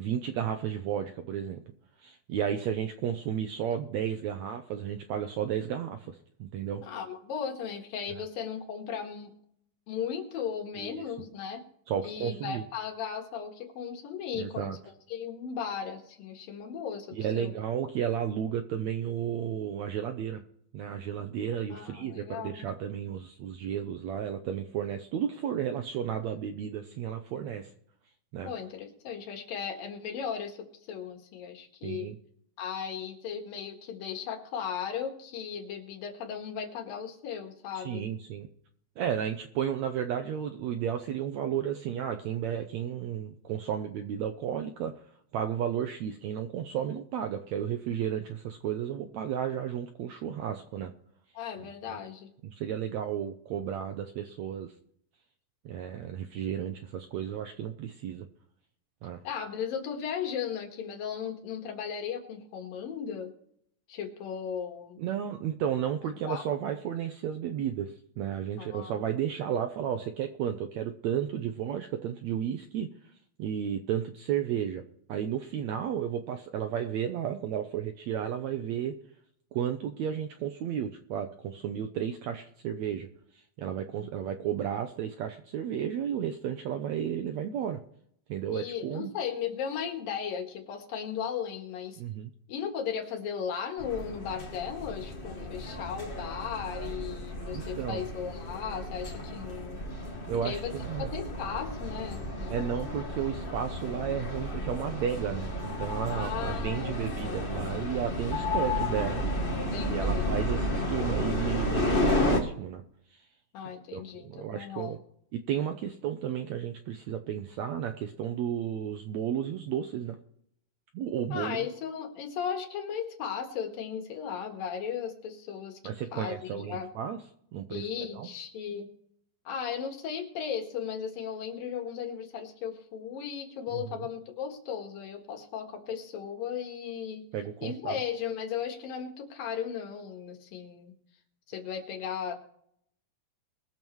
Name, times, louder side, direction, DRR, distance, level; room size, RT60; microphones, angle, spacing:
voice 1, 0.0-1.6 2.0-6.8 8.1-8.2 10.8-11.0 11.9-12.6 14.3-14.8 17.1-20.4 20.7-27.7 28.3-28.5 31.8-32.2 37.7-38.5 39.0-45.0 45.3-50.9 51.6-52.0 52.4-54.7 55.6-58.3 59.0-59.2 65.0-72.9 73.4-74.8 75.1-79.0 79.5-87.8 88.3-89.1 92.0-92.3 97.5-98.0 100.3-101.1 102.5-109.3 109.9-112.8 113.1-113.2 113.9-115.0 115.3-120.2 120.9-121.7 125.8-127.2 127.5-128.3 133.7-134.1 137.3-138.0, right 9 dB, 75° right, 7 dB, 1.6 m, -33 dB
voice 2, 6.8-9.3 9.9-11.6 12.0-14.8 15.1-17.5 21.7-22.7 28.4-32.2 32.6-38.0 51.4-52.3 59.2-63.3 63.9-65.0 66.3-66.4 68.6-69.1 84.0-84.1 88.5-92.0 92.5-99.8 100.4-102.7 106.1-107.5 109.7-110.3 113.5-115.0 121.3-125.8 126.1-126.9 127.7-128.9 129.5-137.2 137.6-140.9 141.5-142.4, left 7 dB, 80° left, 3 dB, 3.5 m, -36 dB
sound 1, 93.8-112.4, left 1 dB, 40° left, 0.8 m, -32 dB
21.5 x 7.2 x 4.6 m, 0.69 s
omnidirectional pair, 4.0 m